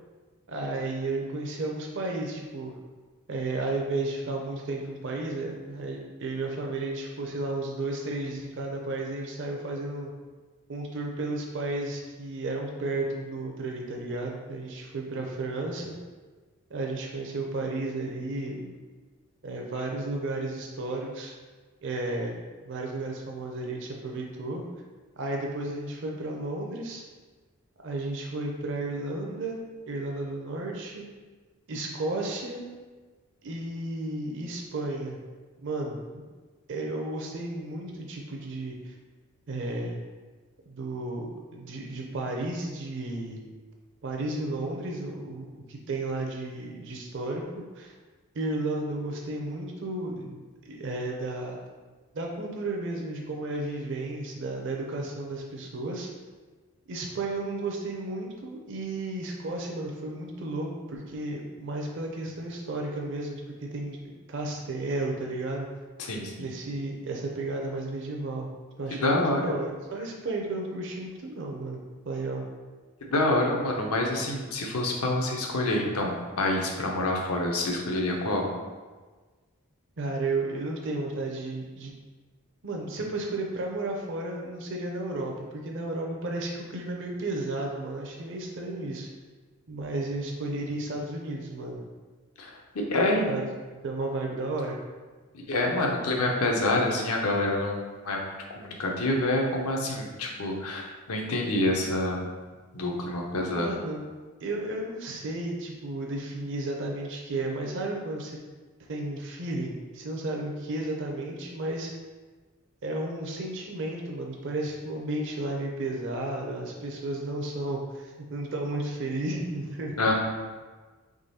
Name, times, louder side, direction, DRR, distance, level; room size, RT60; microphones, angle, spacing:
voice 1, 0.5-2.7 3.3-10.1 10.7-16.0 16.7-18.7 19.4-21.3 21.8-24.6 25.2-27.0 27.8-29.6 29.9-31.1 31.7-32.6 33.4-35.2 35.6-36.2 36.7-38.9 39.5-40.0 40.7-41.3 41.5-43.4 44.0-47.9 48.3-51.6 52.1-56.1 56.9-65.7 66.4-68.5 68.8-72.4 80.0-81.9 82.6-89.1 89.7-91.8 93.3-93.4 93.7-94.8 103.4-104.1 104.4-108.4 108.8-111.9 112.8-120.1, right 2 dB, 55° right, 0 dB, 0.5 m, -33 dB
voice 2, 66.0-66.5 68.9-69.5 73.0-78.5 92.4-93.3 95.3-98.2 98.5-102.3 102.7-103.8 120.0-120.1, left 2 dB, 80° left, 0 dB, 0.8 m, -27 dB
3.7 x 3.0 x 4.1 m, 1.4 s
head